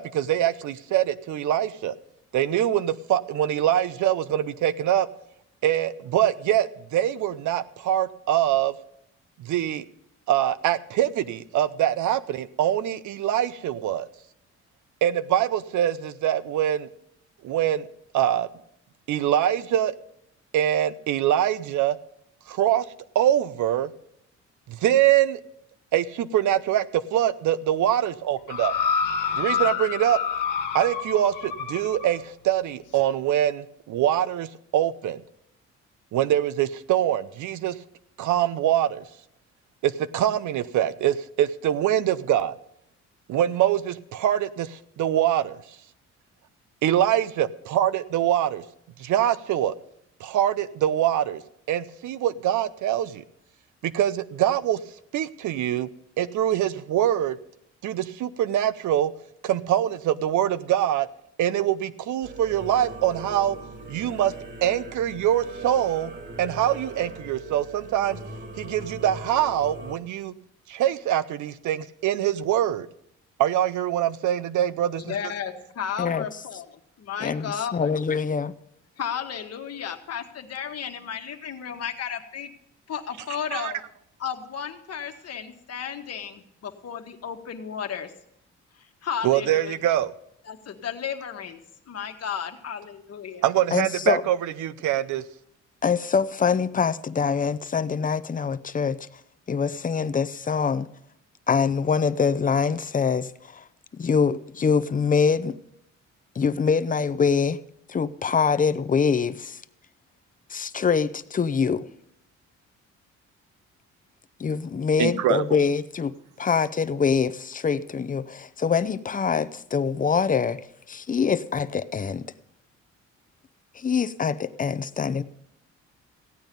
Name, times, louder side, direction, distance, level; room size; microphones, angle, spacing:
voice 1, 0.0-1.9 2.3-5.1 5.6-8.7 9.4-9.9 10.3-14.1 15.0-16.9 17.4-17.9 18.1-18.5 19.1-19.9 20.5-22.0 22.5-22.9 23.1-23.9 24.7-25.4 25.9-28.7 29.3-30.2 30.7-35.2 36.1-37.8 38.2-39.1 39.8-42.5 43.3-45.6 46.8-48.6 49.0-49.7 50.2-51.4 51.7-53.2 53.8-54.8 55.1-55.9 56.2-57.4 57.8-59.1 59.4-61.1 61.4-63.6 63.9-64.3 64.6-66.1 66.4-68.2 68.6-70.3 70.7-72.9 73.4-75.1 83.5-83.7 89.2-90.1 93.4-95.2 115.0-115.4, right 11 dB, 75° right, 0.7 m, -24 dB
sound 1, 28.5-32.1 32.9-33.0, left 6 dB, 90° left, 1.4 m, -27 dB
Singing / Musical instrument, 62.2-70.0, right 2 dB, 40° right, 2.0 m, -40 dB
voice 2, 75.0-76.7 77.0-77.9 79.0-82.5 82.9-83.8 84.2-88.1 89.0-89.7 90.5-91.6 91.9-93.4, left 8 dB, 55° left, 1.4 m, -33 dB
voice 3, 77.2-78.5 93.7-94.2 95.8-99.2 99.5-100.9 101.5-103.7 103.9-105.6 106.3-107.6 107.9-109.6 110.5-111.8 114.4-116.1 116.4-120.6 120.9-122.2 123.7-125.2, left 6 dB, 25° left, 0.6 m, -24 dB
15.5 x 9.0 x 5.3 m
cardioid pair, 90°, 30 cm